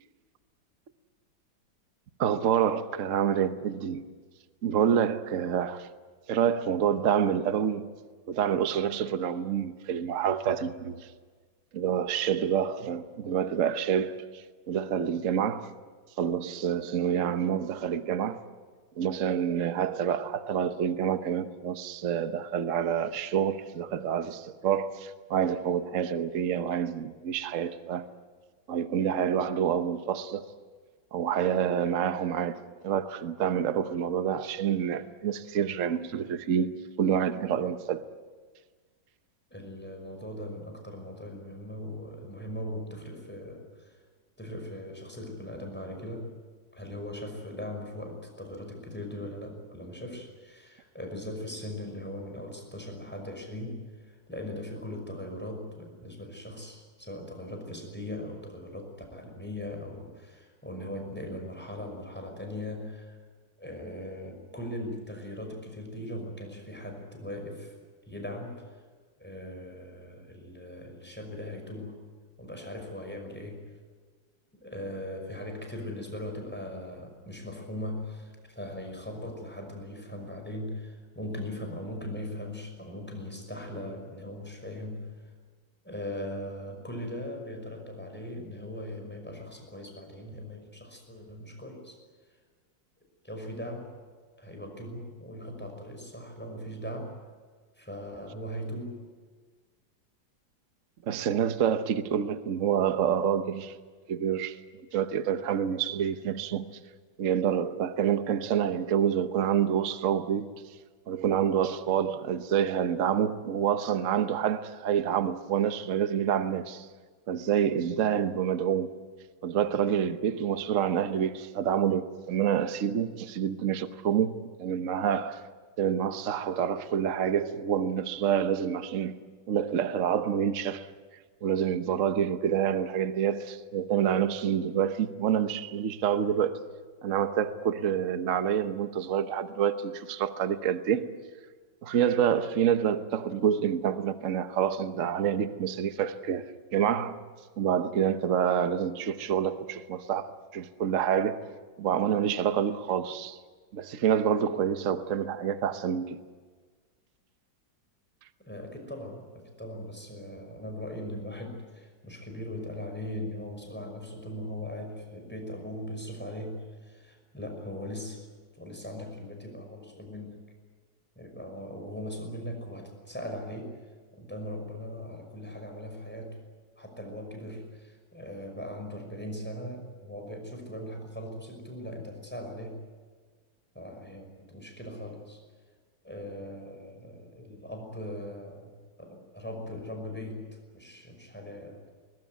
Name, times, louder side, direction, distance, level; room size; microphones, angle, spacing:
voice 1, 2.2-4.1 4.6-5.9 6.3-7.9 8.3-11.1 11.7-15.7 16.2-18.4 19.0-28.1 28.7-30.4 31.1-32.6 32.8-36.7 37.0-38.0 101.1-103.7 104.1-104.6 104.9-106.7 107.2-110.5 111.1-116.9 117.3-119.0 119.4-125.4 125.8-129.2 129.5-130.9 131.4-136.6 137.0-141.1 141.8-146.4 146.7-147.2 147.6-151.4 151.8-153.4 153.7-156.2, right 9 dB, 50° right, 1.2 m, -27 dB
voice 2, 39.5-44.0 44.4-46.3 46.7-63.2 63.6-67.7 68.1-68.8 69.2-72.0 72.4-73.6 74.5-85.3 85.8-92.0 93.2-93.9 94.4-97.2 97.8-99.0 158.5-168.3 168.5-170.4 171.2-173.8 174.1-176.4 176.8-182.8 183.7-185.4 186.0-190.4 190.7-191.9, left 1 dB, 5° left, 5.6 m, -39 dB
22.0 x 20.5 x 9.5 m
omnidirectional pair, 2.1 m